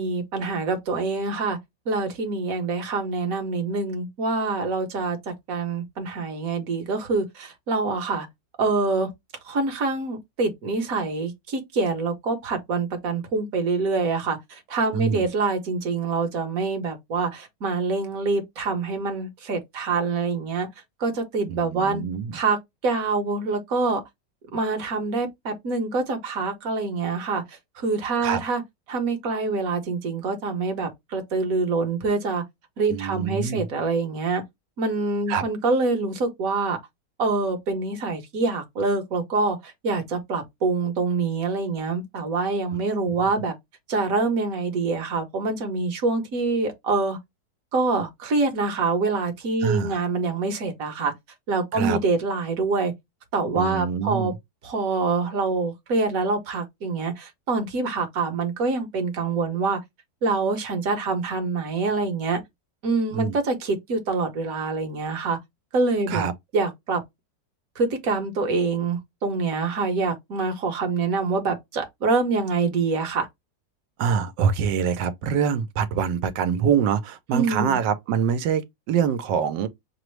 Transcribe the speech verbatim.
มีปัญหากับตัวเองอะค่ะแล้วทีนี้อยากได้คำแนะนำนิดหนึ่งว่าเราจะจัดการปัญหายังไงดีก็คือเราอะค่ะเอ่อค่อนข้างติดนิสัยขี้เกียจแล้วก็ผลัดวันประกันพรุ่งไปเรื่อยๆอะค่ะถ้าไม่ อืม deadline จริงๆเราจะไม่แบบว่ามาเร่งรีบทำให้มันเสร็จทันอะไรอย่างเงี้ยก็จะติดอืแบบว่ามพักยาวแล้วก็มาทำได้แป๊บหนึ่งก็จะพักอะไรอย่างเงี้ยค่ะ คือถ้าถ้าครับถ้าไม่ใกล้เวลาจริงๆก็จะไม่แบบกระตือรือร้นเพื่อจะรีอืบทำให้เสร็จมอะไรอย่างเงี้ยมันมันครับก็เลยรู้สึกว่าเออเป็นนิสัยที่อยากเลิกแล้วก็อยากจะปรับปรุงตรงนี้อะไรอย่างเงี้ยแต่ว่ายังไม่รู้ว่าแบบจะเริ่มยังไงดีอะค่ะเพราะมันจะมีช่วงที่เอ่อก็เครียดนะคะเวลาที่อางานมันยังไม่เสร็จอะค่ะแล้วก็มี ครับ deadline ด้วยแต่อืว่าพอมพอเราเครียดแล้วเราพักอย่างเงี้ย ตอนที่พักอะมันก็ยังเป็นกังวลว่าแล้วฉันจะทำทันไหมอะไรอย่างเงี้ยอืมมันก็อืมจะคิดอยู่ตลอดเวลาอะไรอย่างเงี้ยค่ะก็เลยแบบครับอยากปรับพฤติกรรมตัวเองตรงเนี้ยค่ะอยากมาขอคำแนะนำว่าแบบจะเริ่มยังไงดีอะค่ะอาโอเคเลยครับเรื่องผลัดวันประกันพรุ่งเนาะบางคอือฮึรั้งอะครับมันไม่ใช่เรื่องของ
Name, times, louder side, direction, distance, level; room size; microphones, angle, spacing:
voice 1, 0.0-1.6 1.9-5.2 5.5-8.3 8.6-9.1 9.4-20.7 21.0-22.0 22.3-22.6 22.8-24.0 24.5-27.4 27.8-28.6 28.9-32.4 32.8-34.4 34.8-36.8 37.2-43.5 43.9-47.2 47.7-51.1 51.5-52.9 53.3-54.3 54.6-59.8 60.2-62.4 62.8-65.4 65.7-66.3 66.5-67.0 67.8-73.3 77.3-77.7, right 3 dB, 55° right, 1.2 m, -25 dB
voice 2, 14.9-15.3 21.5-22.4 28.2-28.4 32.9-33.7 35.3-35.4 49.6-50.0 51.7-52.0 53.6-54.4 63.1-63.3 66.1-66.3 74.0-79.7, right 7 dB, 85° right, 1.3 m, -25 dB
6.0 x 2.0 x 3.1 m
omnidirectional pair, 1.9 m